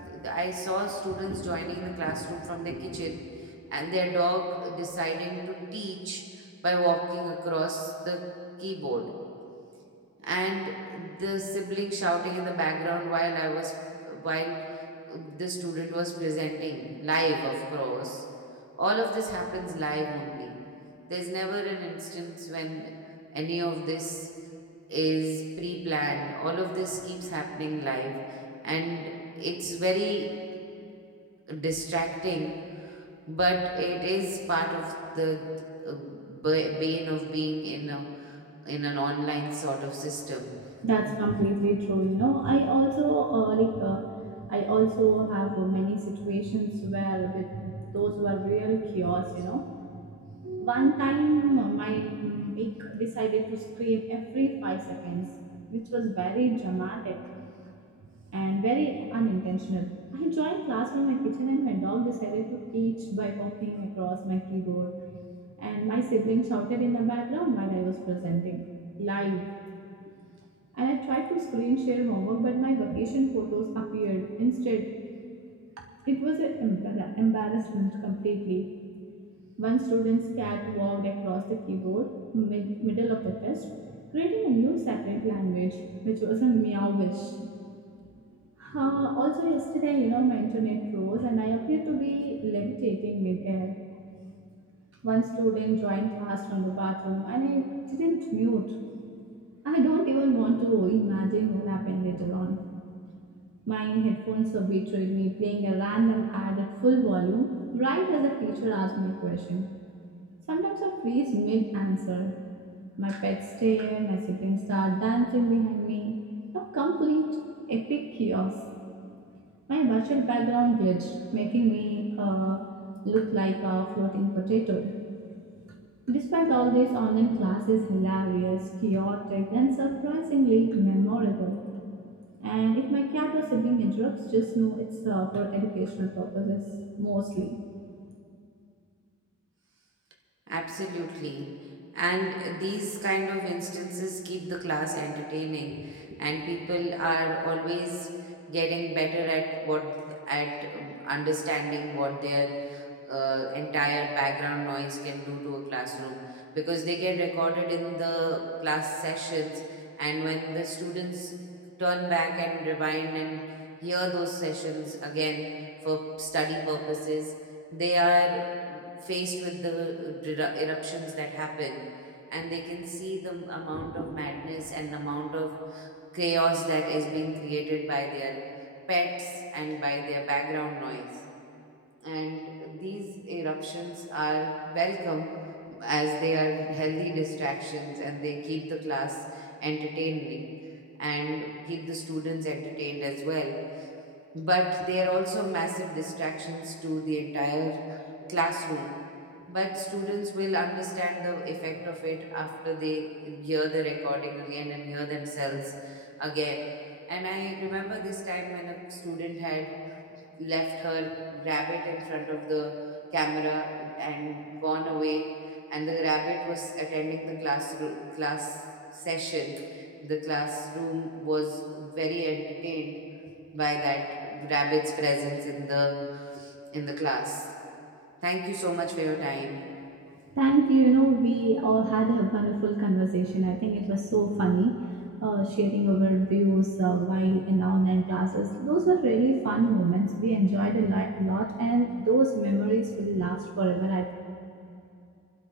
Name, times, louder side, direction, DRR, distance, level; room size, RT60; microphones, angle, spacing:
voice 1, 0.0-6.2 6.6-8.2 8.6-9.1 10.3-13.7 14.1-14.6 15.1-18.2 18.8-20.6 21.1-22.9 23.3-24.2 24.9-28.2 28.6-29.1 29.4-30.3 31.5-32.5 33.3-35.5 35.8-38.4 38.6-40.5 41.1-41.3 140.5-141.5 141.9-148.1 148.5-149.9 150.3-159.6 160.0-161.3 161.8-163.4 163.8-165.5 165.8-167.3 167.7-171.8 172.3-175.9 176.1-178.4 178.9-181.1 182.0-185.3 185.8-190.5 191.0-193.6 194.3-198.0 198.3-198.9 199.5-206.7 207.1-209.7 210.4-212.8 213.1-215.3 215.7-218.5 219.0-222.9 223.5-227.4 228.2-229.6, right 1 dB, 60° right, 1 dB, 1.4 m, -30 dB
voice 2, 40.8-44.0 44.5-49.8 50.4-55.2 55.7-57.2 58.3-64.9 65.6-68.6 69.0-69.4 70.7-74.9 76.0-78.7 79.6-83.6 84.1-85.8 86.0-87.3 88.6-93.8 95.0-98.7 99.6-102.6 103.7-109.7 110.5-112.3 113.0-116.2 116.5-117.4 117.7-118.6 119.7-122.7 123.0-124.9 126.1-131.6 132.4-136.6 137.0-137.6 230.4-234.9 235.2-244.1, right 3 dB, 80° right, 3 dB, 0.6 m, -26 dB
27.5 x 12.0 x 3.1 m, 2.5 s
head